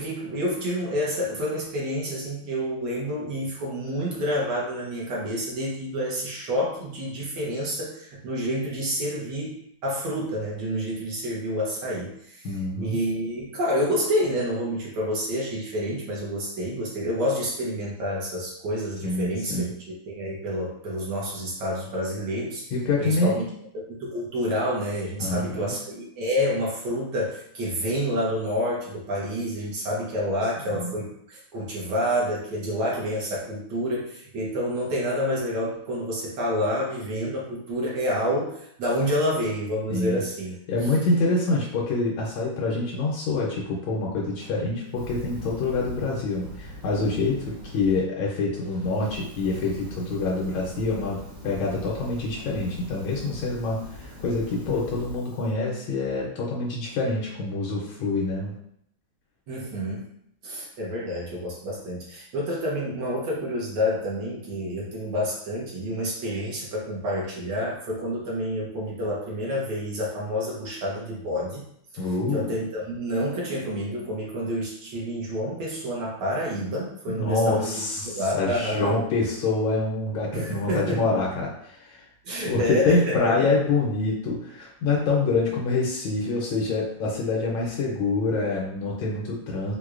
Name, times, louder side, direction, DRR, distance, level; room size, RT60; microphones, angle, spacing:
voice 1, 0.0-12.5 12.8-19.6 20.1-22.7 23.0-23.5 23.9-40.6 59.5-60.1 60.4-71.6 72.3-77.8 78.0-78.9 80.3-81.0 82.2-83.4, equal, 65° right, -4 dB, 1.3 m, -28 dB
voice 2, 12.4-13.0 19.0-19.7 22.7-23.5 25.2-25.7 30.7-31.0 39.9-40.2 40.7-58.5 72.0-72.6 77.1-82.1 82.5-89.7, left 3 dB, 85° left, -3 dB, 1.5 m, -26 dB
Fire, 44.9-48.0 48.5-55.5, equal, 40° right, 0.9 m, -42 dB
4.6 x 2.1 x 2.4 m, 0.70 s
omnidirectional pair, 2.2 m